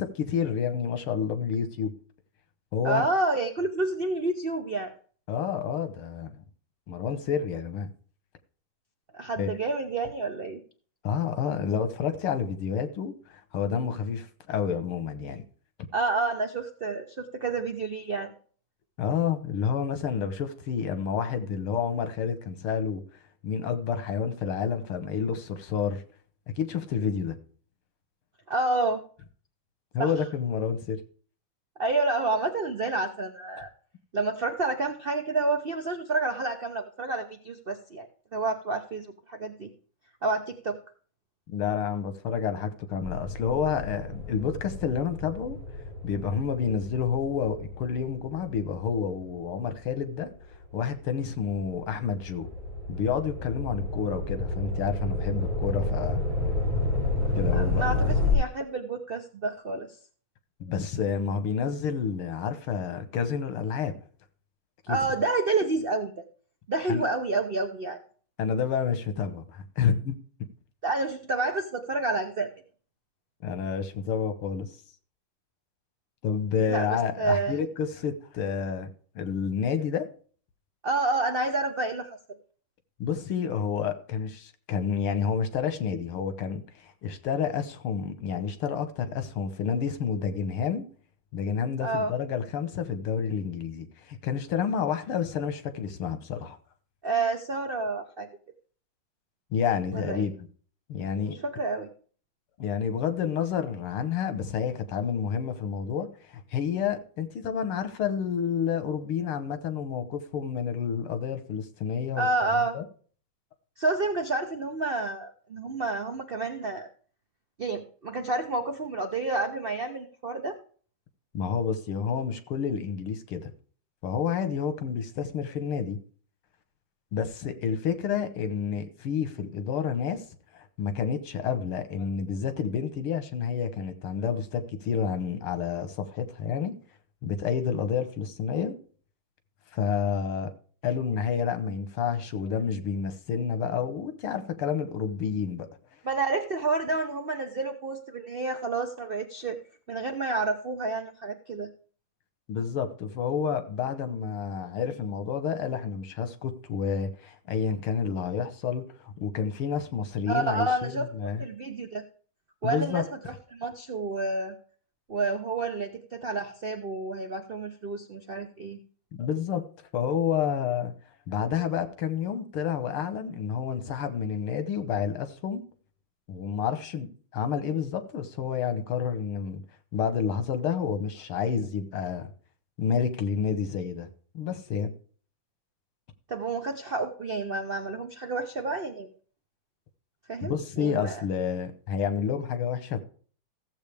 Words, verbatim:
بيكسب كتير يعني ما شاء الله من اليوتيوب. هو اه يعني كل فلوسه دي من اليوتيوب يعني. اه اه ده مروان سري يا جماعة. حد اه جامد يعني ولا ايه؟ اه آه، لو اتفرجتي على فيديوهاته هو دمه خفيف قوي عموما يعني. اه اه انا شفت شفت كذا فيديو ليه يعني. اه اللي هو مثلا لو شفتي اما واحد اللي هو عمر خالد كان سأله مين اكبر حيوان في العالم فقام قايل له الصرصار. اكيد شفت الفيديو ده. اه هو ده كان صح. مروان سري. ايوه لا هو عامة زي العسل. انا لما اتفرجت على كام حاجة كده هو فيها، بس أنا مش بتفرج على حلقة كاملة، بتفرج على فيديوز بس يعني اللي هو بتوع على الفيسبوك والحاجات دي او على التيك توك. لا لا انا بتفرج على حاجته كاملة. اصل هو آه، البودكاست اللي انا متابعه بيبقى هما بينزلوا هو كل يوم جمعة، بيبقى هو وعمر خالد ده وواحد تاني اسمه احمد جو، بيقعدوا يتكلموا عن الكورة وكده، فانت عارفة انا بحب الكورة ف كده هو ما بقى. اعتقدش اني احب البودكاست ده خالص. بس آه، ما هو بينزل عارفة كازينو الالعاب، اكيد اه ده سمعت. ده لذيذ قوي ده. ده حلو انا قوي قوي قوي يعني. انا ده بقى مش متابعه. لا انا مش متابعاه بس بتفرج على اجزاء منه. انا مش متابعه خالص. طب آه، لا بس ع- احكي اه لك قصة آه، النادي ده. اه آه، انا عايزه اعرف بقى ايه اللي حصل. بصي هو كان مش كان يعني هو ما اشتراش نادي، هو كان اشترى اسهم، يعني اشترى اكتر اسهم في نادي اسمه داجنهام. داجنهام ده في اه الدرجة الخامسة في الدوري الانجليزي. كان اشتراها مع واحدة بس انا مش فاكر اسمها بصراحة. آه، ساره حاجه كده يعني ولا ايه؟ تقريبا مش يعني فاكره قوي. يعني بغض النظر عنها، بس هي كانت عامل مهمة في الموضوع. هي انتي طبعا عارفة الأوروبيين عامة وموقفهم من القضية الفلسطينية اه والكلام اه ده. بس هو زي ما كانش عارف ان هما ان هما هما كمان يعني ما كانش عارف موقفهم من القضيه قبل ما يعمل الحوار ده. ما هو بصي هو مش كل الإنجليز كده، فهو عادي هو كان بيستثمر في النادي. بس الفكرة إن في في الإدارة ناس ما كانتش قابلة إن بالذات البنت دي، عشان هي كانت عندها بوستات كتير عن على صفحتها يعني بتأيد القضية الفلسطينية. فقالوا ان هي لا ما ينفعش وده مش بيمثلنا بقى، وانت عارفه كلام الاوروبيين بقى. ما انا عرفت الحوار ده، وان هما نزلوا بوست بان هي خلاص ما بقتش من غير ما يعرفوها يعني وحاجات كده. بالظبط. فهو بعد ما عرف الموضوع ده قال احنا مش هسكت وايا كان اللي هيحصل. وكان في ناس اه مصريين اه انا عايشين. شفت الفيديو ده، وقال للناس ما بالظبط. تروحش الماتش و... وهو اللي تكتات على حسابه وهيبعت لهم الفلوس ومش عارف ايه. بالظبط. فهو بعدها بقى بكام يوم طلع واعلن ان هو انسحب من النادي وباع الاسهم. ومعرفش عمل ايه بالظبط، بس هو يعني قرر ان بعد اللي حصل ده هو مش عايز يبقى مالك للنادي زي ده بس يعني. طب هو ما خدش حقه يعني؟ ما ما عملهمش حاجة وحشة بقى يعني؟ فاهم بصي يعني اصل ما... هيعمل لهم حاجة وحشة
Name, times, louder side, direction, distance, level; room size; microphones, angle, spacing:
voice 1, 0.0-1.9 2.7-3.1 5.3-6.4 6.9-7.9 9.4-9.6 11.0-15.4 19.0-23.0 23.4-26.0 26.6-27.4 29.9-31.0 41.5-45.6 46.0-50.3 50.7-52.5 52.9-56.2 57.4-57.8 60.6-64.0 64.9-65.0 66.9-67.0 68.4-70.2 73.4-74.7 76.2-78.9 79.2-80.1 83.0-90.8 91.3-96.6 99.5-100.3 100.9-101.4 102.6-112.3 112.7-112.8 121.3-123.5 124.0-126.0 127.1-130.2 130.8-136.7 137.2-138.8 139.7-140.5 140.8-145.7 152.5-161.4 162.6-163.0 169.2-169.6 169.9-170.9 171.3-175.6 176.3-179.6 179.9-182.3 182.8-184.1 184.3-184.9 190.4-193.0, left 7 dB, 90° left, 2.0 m, -29 dB
voice 2, 2.8-4.9 9.1-10.6 15.9-18.3 28.5-29.0 30.0-30.1 31.8-33.7 34.1-38.1 38.3-39.7 40.2-40.8 57.2-59.9 64.9-66.2 66.7-68.0 70.8-72.5 76.7-77.6 80.8-82.2 91.8-92.1 97.0-98.3 99.9-100.3 101.4-101.9 112.2-112.8 113.8-116.9 117.6-120.6 146.0-149.6 149.9-151.7 160.3-161.1 161.4-162.0 162.6-164.5 165.1-168.8 186.3-189.1 190.3-191.2, right 3 dB, 70° right, 0.5 m, -29 dB
sound 1, 43.0-49.8 50.4-58.3, left 2 dB, 20° right, 5.4 m, -30 dB
15.0 x 7.6 x 3.4 m
omnidirectional pair, 2.3 m